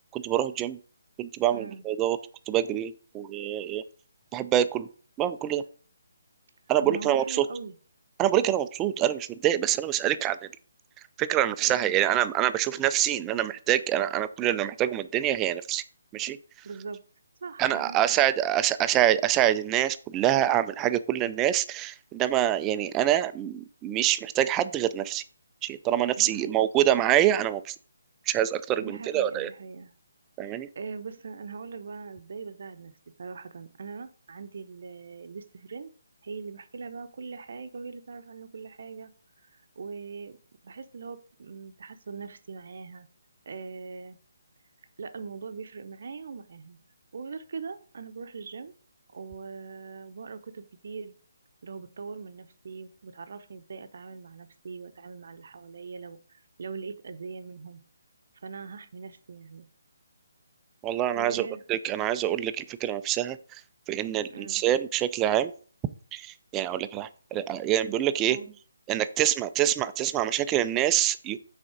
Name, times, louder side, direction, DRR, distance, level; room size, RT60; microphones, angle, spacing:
voice 1, 0.1-0.8 1.2-2.2 2.5-3.8 4.3-4.9 5.2-5.6 6.7-7.5 8.2-10.4 11.2-15.8 16.1-16.4 17.6-25.2 25.6-27.7 28.3-29.5 30.4-30.7 60.8-63.6 63.9-65.5 66.1-68.4 68.9-71.4, right 12 dB, 15° right, 13 dB, 0.3 m, -26 dB
voice 2, 1.5-1.8 6.8-7.7 11.6-12.0 16.6-17.0 17.4-18.0 26.2-26.9 28.8-29.9 30.4-32.9 33.2-35.9 36.2-39.1 39.5-40.4 40.6-43.1 43.5-44.2 45.0-46.8 47.1-48.7 49.1-51.1 51.6-57.8 58.3-59.7 61.2-61.6 64.3-64.6 68.3-68.5, right 5 dB, 55° right, 10 dB, 0.7 m, -41 dB
6.1 x 4.2 x 4.8 m, 0.42 s
figure-of-eight pair, 145°, 0 cm